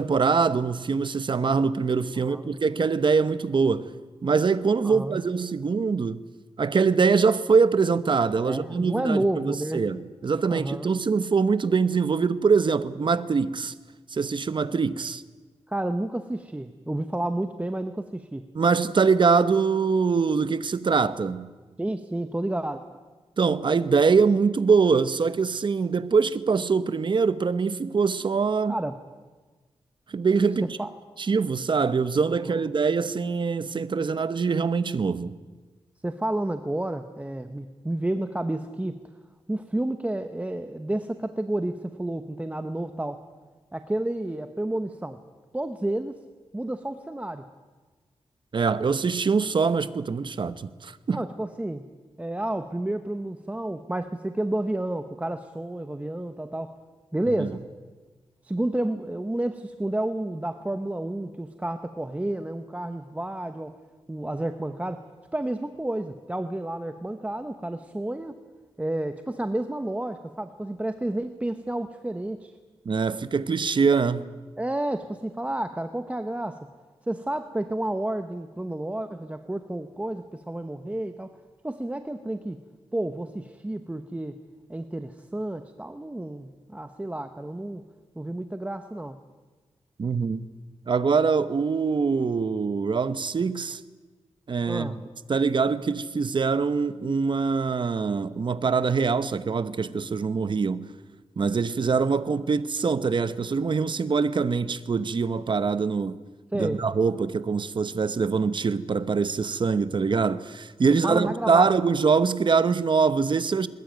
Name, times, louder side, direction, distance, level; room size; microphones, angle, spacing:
voice 1, 0.0-3.9 4.2-6.2 6.6-13.7 14.1-15.2 18.5-21.5 23.4-28.8 30.1-30.7 31.2-35.4 48.5-51.2 57.4-57.5 72.8-74.3 90.0-90.4 90.9-93.8 94.5-94.9 95.3-100.9 101.4-106.2 106.5-113.7, right 5 dB, 50° right, 0.9 m, -23 dB
voice 2, 2.2-2.6 4.8-5.2 8.4-9.8 10.5-10.9 15.7-18.5 21.8-23.0 28.7-29.0 30.6-30.9 32.5-32.7 36.0-39.0 39.5-43.2 43.7-45.2 45.5-46.1 46.5-47.5 51.1-51.9 52.2-56.8 57.1-57.6 58.4-63.7 64.1-65.0 65.3-68.4 68.8-72.5 74.6-76.7 77.1-81.3 81.6-82.6 82.9-84.4 84.7-87.8 88.1-89.2 94.7-95.0 106.5-106.8 111.0-111.7, right 1 dB, 10° right, 0.9 m, -30 dB
21.0 x 20.5 x 9.3 m
wide cardioid pair, 135°, 11 cm